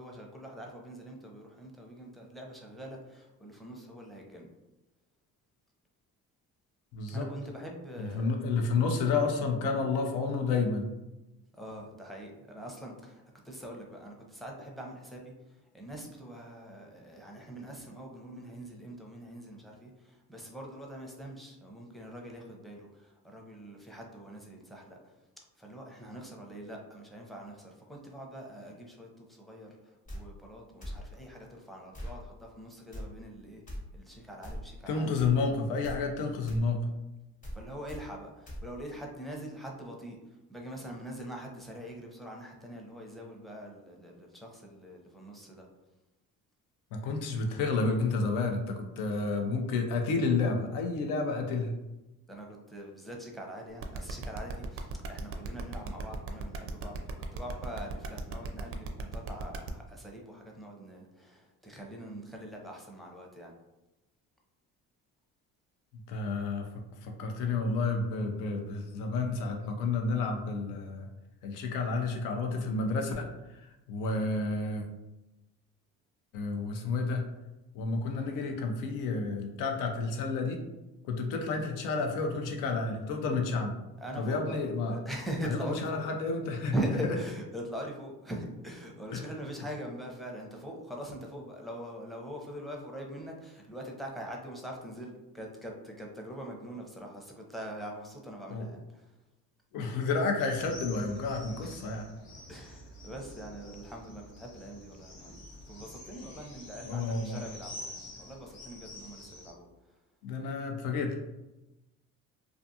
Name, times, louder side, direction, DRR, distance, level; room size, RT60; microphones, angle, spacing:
voice 1, 0.0-4.5 7.1-8.4 11.6-15.3 15.7-25.0 25.6-33.6 33.9-35.1 37.5-40.2 40.5-45.7 52.3-56.9 57.3-63.5 84.0-84.6 84.9-86.0 86.7-99.1 101.3-101.7 102.5-105.4 105.7-109.7, right 1 dB, ahead, 0 dB, 0.6 m, -42 dB
voice 2, 6.9-7.3 8.0-10.9 34.9-36.8 46.9-51.7 66.1-66.7 67.0-71.1 71.4-73.6 73.9-74.8 76.3-77.3 77.7-80.6 81.0-83.7 84.2-84.9 85.4-86.7 89.1-89.2 98.5-98.7 99.7-102.1 106.8-107.4 110.2-111.1, left 4 dB, 85° left, 3 dB, 0.6 m, -30 dB
sound 1, 30.1-30.2 30.8-31.0 31.9-32.2 32.9-33.1 33.7-33.8 34.4-34.6 35.2-35.4 35.8-36.0 36.5-36.6 37.4-37.6 37.9-38.0 38.5-38.6, equal, 25° left, 0.9 m, -40 dB
sound 2, 53.8-59.7, right 5 dB, 45° right, 0.4 m, -38 dB
sound 3, 100.5-109.5, left 1 dB, 55° left, 0.8 m, -48 dB
2.4 x 2.4 x 2.7 m, 1.0 s
supercardioid pair, 85°, 31 cm